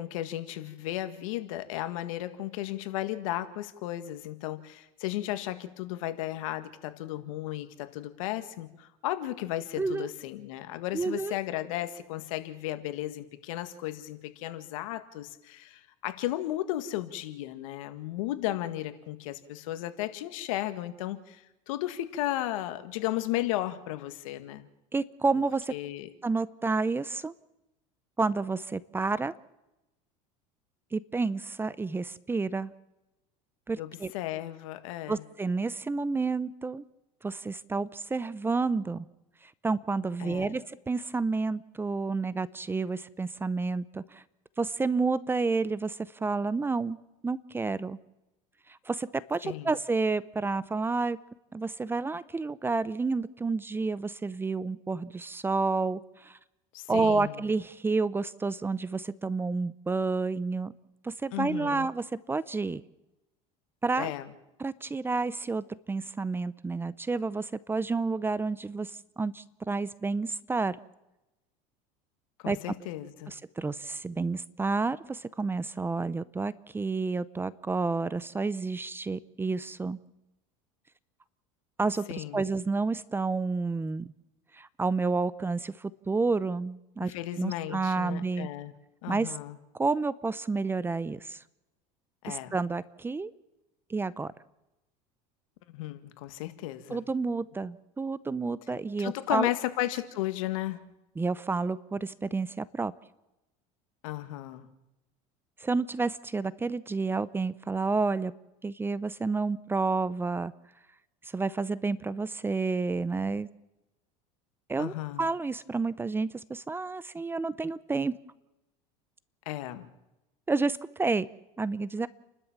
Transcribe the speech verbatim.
com que a gente vê a vida é a maneira com que a gente vai lidar com as coisas. Então, se a gente achar que tudo vai dar errado, que tá tudo ruim, que tá tudo péssimo, óbvio que vai ser tudo Uhum, assim, né. Agora se você uhum. agradece e consegue ver a beleza em pequenas coisas, em pequenos atos, aquilo muda o seu dia, né, muda a maneira com que as pessoas até te enxergam, então tudo fica, digamos, melhor para você, né. E como você Porque começa a notar isso? Quando você para e pensa e respira, porque observa, é. você nesse momento, você está observando. Então quando vier É. esse pensamento negativo, esse pensamento, você muda ele, você fala: "Não, não quero". Você até pode Sim. trazer pra falar: "Ai", você vai lá naquele lugar lindo que um dia você viu um pôr do sol, ou Sim. aquele rio gostoso onde você tomou um banho, você vai lá, Uhum. você pode ir. Pra É. pra tirar esse outro pensamento negativo, você pode ir um lugar onde voc onde traz bem-estar. Com Daí quando certeza. você trouxe esse bem-estar, você começa: "Olha, eu tô aqui, eu tô agora, só existe isso". As outras Sim. coisas não estão ao meu alcance, o futuro a gente não Felizmente, né. sabe, É. mas Aham. como eu posso melhorar isso? É. Estando aqui e agora. Uhum, com certeza. Tudo muda, tudo muda e eu Tudo falo começa com atitude, né. e eu falo por experiência própria. Aham. Se eu não tivesse tido aquele dia alguém falar: "Olha, por que que você não prova? Isso vai fazer bem para você", né. Eu Aham. falo isso para muita gente, as pessoas: "Ah, sim, eu não tenho tempo". É. Eu já escutei amiga dizer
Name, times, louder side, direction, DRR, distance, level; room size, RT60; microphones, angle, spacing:
voice 1, 0.0-24.7 25.7-26.1 33.8-35.2 40.2-40.5 49.4-49.8 56.7-57.4 61.3-61.9 64.0-64.3 72.4-73.3 82.1-82.5 87.0-88.7 89.0-89.6 92.2-92.6 95.7-97.0 99.0-100.8 104.0-104.7 114.8-115.3 119.5-119.9, left 14 dB, 85° left, 10 dB, 1.8 m, -34 dB
voice 2, 9.8-10.1 10.9-11.4 24.9-25.7 26.2-27.3 28.2-29.3 30.9-32.7 33.7-34.1 35.1-36.8 37.2-39.1 39.6-44.2 44.6-47.0 47.2-48.0 48.9-51.2 51.5-56.4 56.9-60.7 61.0-62.8 63.8-64.1 64.6-68.9 69.2-70.8 72.5-72.6 73.3-80.0 81.8-84.1 84.5-87.1 87.4-88.5 89.1-89.4 89.7-91.4 92.3-93.3 93.9-94.3 96.9-99.5 101.2-102.9 105.6-108.3 108.6-110.5 111.3-113.5 114.7-118.1 120.5-121.3 121.6-122.1, right 3 dB, 15° right, 18 dB, 0.6 m, -30 dB
30.0 x 12.5 x 7.3 m, 0.96 s
supercardioid pair, 120°, 17 cm